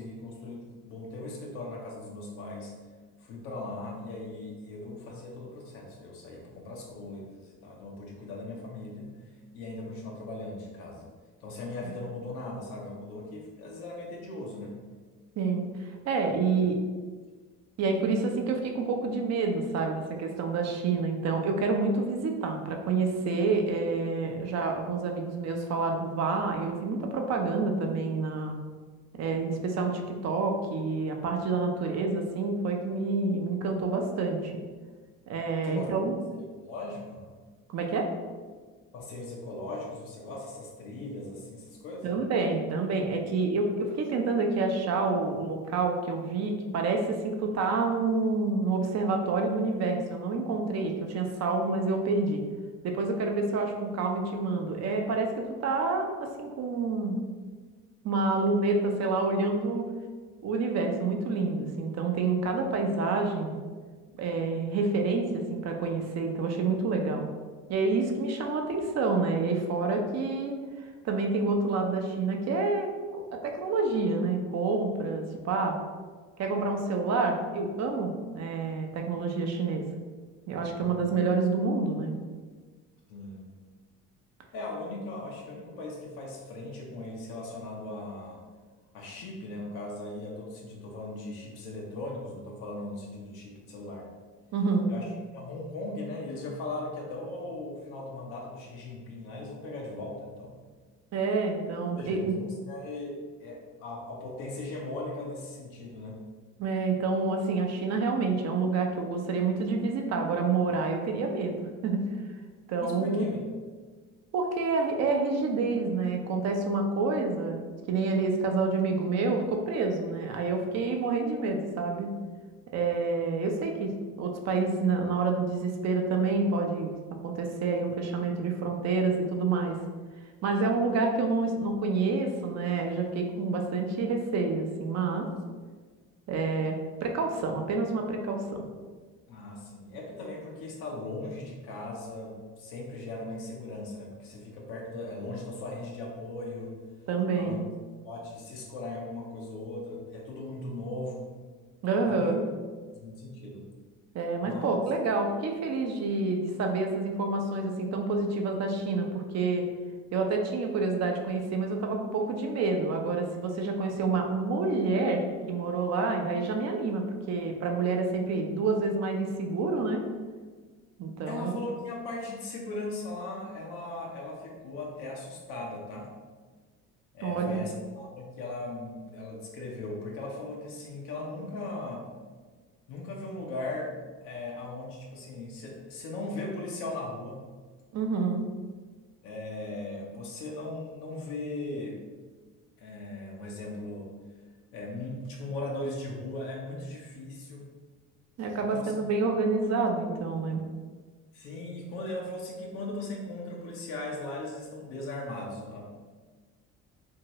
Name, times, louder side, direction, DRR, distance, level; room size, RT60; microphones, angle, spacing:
voice 1, 0.0-2.7 3.2-9.2 9.5-11.1 11.4-14.8 16.5-16.6 35.6-35.9 36.6-37.3 38.9-42.2 80.8-81.0 83.1-83.5 84.5-88.4 88.9-94.1 94.9-100.5 102.0-106.2 112.8-113.4 139.3-146.8 147.4-147.6 148.0-151.3 152.1-152.3 152.9-153.7 154.4-154.7 171.3-176.1 177.1-182.0 182.9-183.9 184.2-187.4 189.2-192.0 192.8-194.1 194.7-197.7 198.5-198.9 201.3-205.9, left 2 dB, 80° left, -2 dB, 0.7 m, -38 dB
voice 2, 15.4-16.8 17.8-28.6 29.1-34.5 35.3-36.1 37.7-38.1 42.0-52.4 52.8-57.2 58.0-59.9 60.4-63.5 64.1-67.3 67.7-70.6 71.0-75.8 76.4-79.9 80.5-82.1 94.5-94.9 101.1-102.3 106.6-111.6 111.8-112.0 112.7-113.3 114.3-117.6 117.9-122.1 122.7-126.9 127.2-129.8 130.4-135.3 136.3-138.7 147.1-147.6 151.8-152.4 154.1-159.1 159.3-159.6 160.1-170.0 171.0-171.6 177.2-177.6 187.9-188.4 198.4-200.6, right 3 dB, 45° right, 3 dB, 0.6 m, -28 dB
2.7 x 2.6 x 2.9 m, 1.4 s
supercardioid pair, 70°, 37 cm